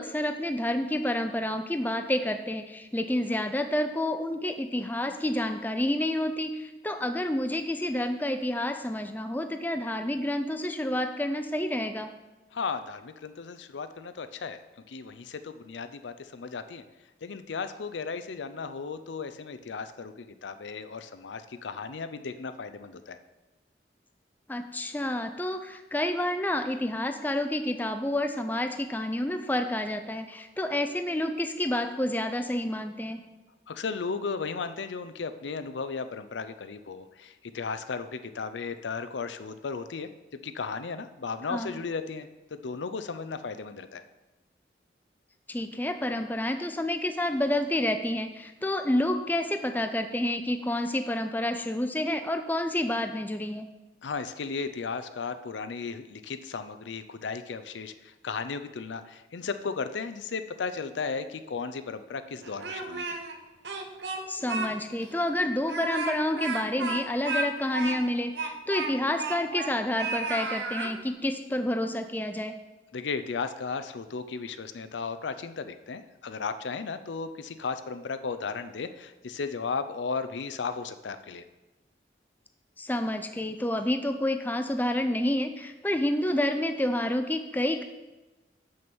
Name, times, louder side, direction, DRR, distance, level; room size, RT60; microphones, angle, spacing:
voice 1, 0.0-12.1 24.5-33.2 41.5-41.8 45.5-53.7 64.3-72.5 82.8-87.8, left 1 dB, 10° left, 7 dB, 0.4 m, -29 dB
voice 2, 12.5-14.6 14.9-16.8 17.2-23.2 33.7-40.1 40.4-44.0 54.0-63.2 72.9-81.4, left 5 dB, 90° left, 10 dB, 0.5 m, -35 dB
Speech, 62.4-63.3 63.6-64.7 65.0-65.1 65.6-69.7 70.0-70.9, right 3 dB, 80° right, 0.9 m, -33 dB
7.1 x 6.3 x 6.0 m, 1.1 s
head